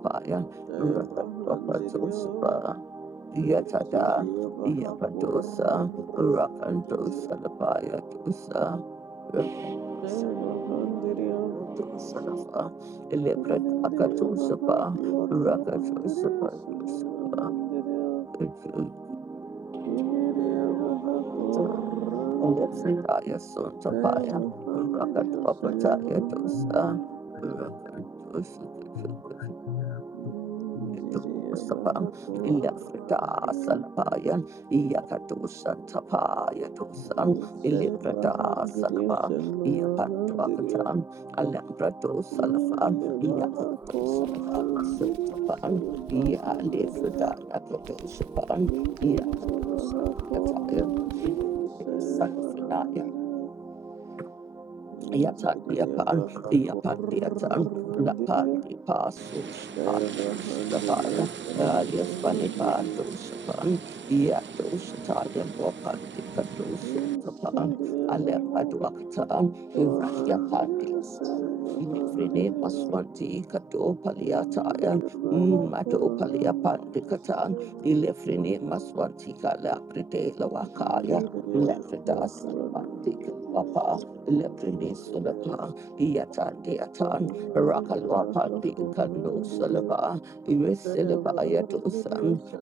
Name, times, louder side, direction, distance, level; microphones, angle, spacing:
voice 1, 0.7-2.6 3.6-3.7 3.9-7.3 10.0-11.6 13.4-18.3 19.9-23.0 23.9-27.1 30.1-33.8 37.2-40.9 42.3-47.4 48.7-53.5 54.9-58.6 59.8-63.1 66.8-68.7 69.7-73.0 74.2-77.1 77.4-78.1 78.4-79.0 80.8-84.0 84.7-85.4 87.2-90.0 90.8-92.6, right 15 dB, 75° right, 0.9 m, -31 dB
voice 2, 3.9-4.2 4.7-4.8 5.3-5.9 6.2-6.8 7.6-7.7 8.5-8.8 9.3-9.5 12.3-12.6 13.1-13.6 14.0-14.4 14.7-15.0 15.3-15.6 21.6-21.7 22.4-23.2 24.3-24.4 25.0-25.1 25.8-26.2 26.7-26.9 32.5-32.6 33.7-33.8 34.3-34.4 34.7-35.0 35.7-35.8 36.1-36.5 37.2-37.3 37.6-37.9 38.2-38.6 39.7-40.1 40.4-40.5 40.9-41.0 41.4-41.5 41.8-42.2 42.8-42.9 43.2-43.5 45.6-45.8 46.1-46.4 46.7-46.8 47.2-47.3 48.5-48.7 49.0-49.2 50.7-50.8 52.7-52.8 55.1-56.2 56.5-56.9 57.5-57.7 58.0-58.4 58.9-59.1 61.2-61.3 61.6-62.8 63.6-63.8 64.1-64.4 65.2-65.7 67.6-67.7 68.1-68.2 68.6-68.9 69.3-69.5 69.8-69.9 70.3-70.6 72.2-72.5 72.9-73.0 73.3-73.4 73.7-73.9 74.3-74.4 74.8-75.0 75.3-75.8 76.4-76.8 77.4-77.5 77.9-79.1 79.4-79.7 80.1-81.2 81.5-81.7 83.5-84.0 84.3-84.4 86.0-87.2 87.6-88.5 89.0-89.1 89.7-90.2 90.5-91.1 91.4-91.6 92.2-92.4, right 3 dB, 10° right, 0.4 m, -26 dB
voice 3, 27.6-28.1 28.9-30.3 30.7-31.0 37.0-37.1 56.5-56.9, left 14 dB, 75° left, 0.9 m, -37 dB
Bird, 43.8-47.4 47.8-51.6, right 21 dB, 45° right, 1.0 m, -38 dB
sound 1, 59.2-67.2, right 8 dB, 30° right, 3.8 m, -40 dB
hypercardioid pair, 80°, 38 cm